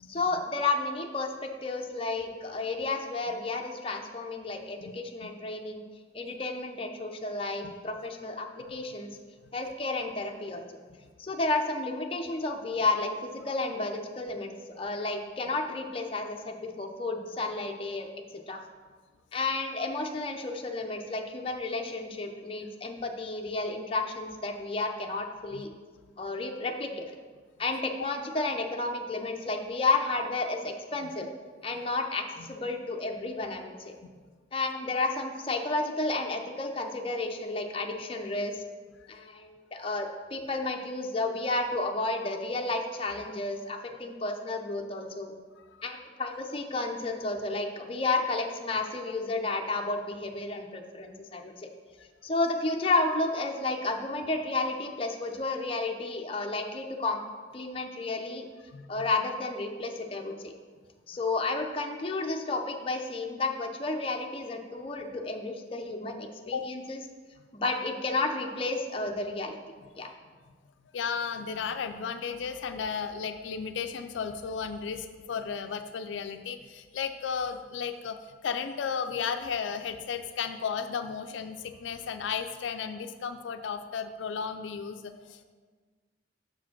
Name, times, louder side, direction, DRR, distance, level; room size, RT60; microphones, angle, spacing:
voice 1, 0.1-5.8 6.1-9.1 9.5-10.7 11.2-14.5 14.8-18.1 18.5-18.6 19.3-25.7 26.2-27.1 27.6-31.3 31.6-33.9 34.5-38.6 39.1-45.3 45.8-51.7 52.2-57.2 57.5-58.5 58.9-60.5 61.1-67.0 67.5-69.6 69.9-70.1, left 3 dB, 30° left, 3 dB, 0.6 m, -32 dB
voice 2, 70.9-78.2 78.4-85.4, left 6 dB, 85° left, 8 dB, 0.4 m, -34 dB
6.3 x 4.9 x 5.9 m, 1.5 s
head